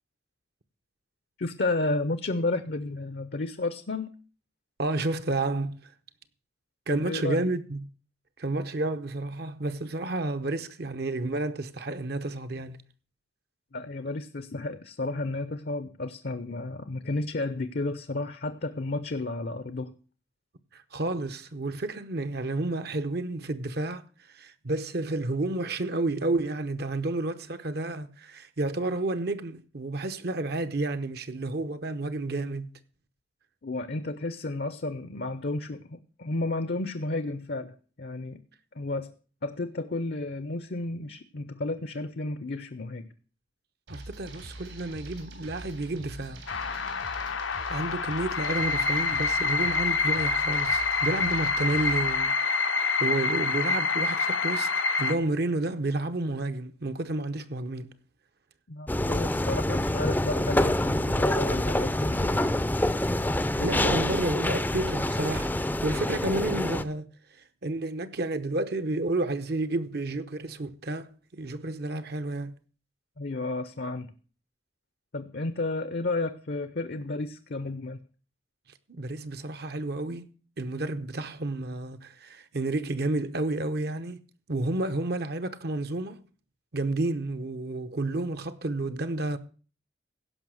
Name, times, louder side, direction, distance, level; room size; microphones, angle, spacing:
voice 1, 1.4-4.1 6.9-7.4 13.7-20.0 33.6-38.4 38.7-39.1 39.4-43.1 58.7-62.6 63.6-64.0 73.2-74.1 75.1-78.0, left 2 dB, 55° left, 0.6 m, -32 dB
voice 2, 4.8-5.8 6.9-7.8 8.4-12.8 20.7-32.8 43.9-46.4 47.7-52.3 52.6-54.7 55.0-58.0 63.5-72.5 78.9-80.3 80.6-84.2 84.5-86.2 86.7-89.4, right 2 dB, 55° right, 0.8 m, -31 dB
sound 1, 43.9-52.2, right 1 dB, 80° right, 3.8 m, -44 dB
sound 2, 46.5-55.2, left 4 dB, 85° left, 0.9 m, -27 dB
sound 3, 58.9-66.8, left 1 dB, 10° left, 0.5 m, -26 dB
16.5 x 5.7 x 6.3 m
head